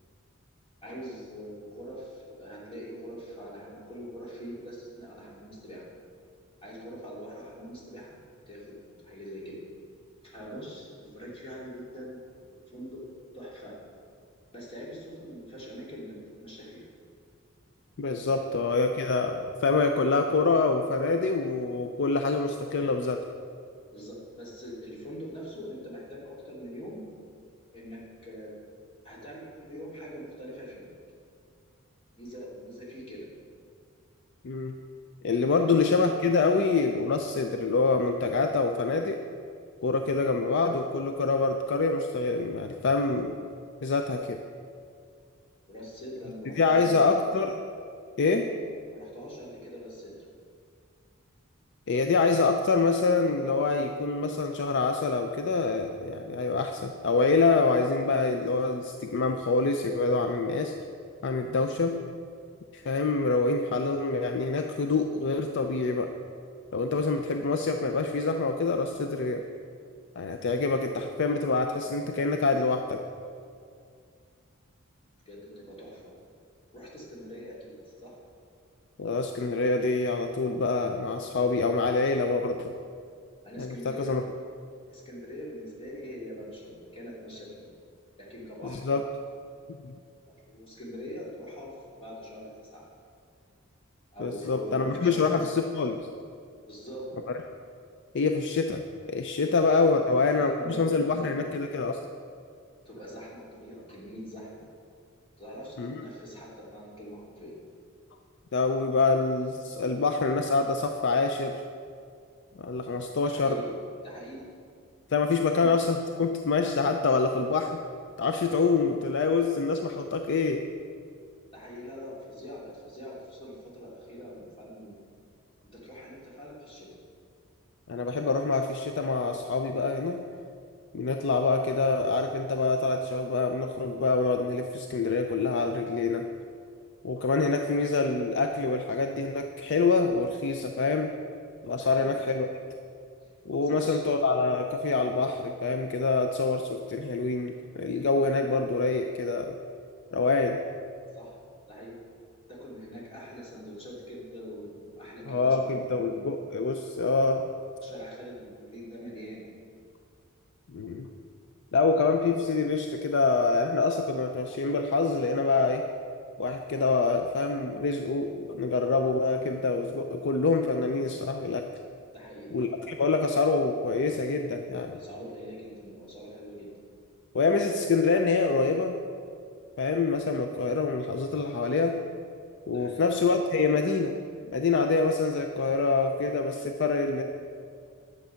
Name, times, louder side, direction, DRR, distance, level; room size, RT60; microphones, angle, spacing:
voice 1, 0.8-5.8 6.6-8.2 8.5-9.6 10.2-13.0 13.3-13.7 14.5-16.9 18.1-18.7 23.9-27.0 27.7-28.5 29.0-30.9 32.2-33.3 35.5-35.8 45.7-47.3 48.9-50.2 75.3-76.2 76.7-78.2 83.4-84.2 84.9-87.7 88.2-88.9 90.3-92.8 94.1-95.6 96.7-97.1 99.4-99.5 99.9-101.5 102.8-104.7 105.4-107.6 112.8-113.7 114.0-114.5 121.5-125.0 125.7-126.9 141.8-142.2 143.6-144.1 151.1-151.4 151.7-152.0 152.5-156.2 157.8-159.5 172.1-172.6 174.9-176.7 182.7-183.0, equal, 25° left, -5 dB, 2.8 m, -43 dB
voice 2, 18.0-23.2 34.4-34.7 35.2-39.2 39.8-43.4 43.8-44.4 46.6-47.6 48.2-48.5 51.9-60.7 61.2-62.0 62.7-66.1 66.7-69.4 70.2-73.0 79.0-82.7 83.6-84.2 88.6-89.0 89.8-89.9 94.2-96.0 97.3-97.4 98.1-98.8 99.1-102.0 105.8-106.0 108.5-111.6 112.6-113.5 115.1-117.8 118.2-120.7 127.9-130.2 130.9-136.3 137.0-141.2 141.6-142.5 143.5-149.6 150.1-150.6 155.3-157.5 160.7-161.1 161.7-165.9 166.4-171.7 172.5-175.0 177.3-179.0 179.8-182.0 182.7-184.2 184.5-187.2, left 4 dB, 60° left, 5 dB, 0.5 m, -26 dB
10.5 x 7.4 x 5.7 m, 2.3 s
head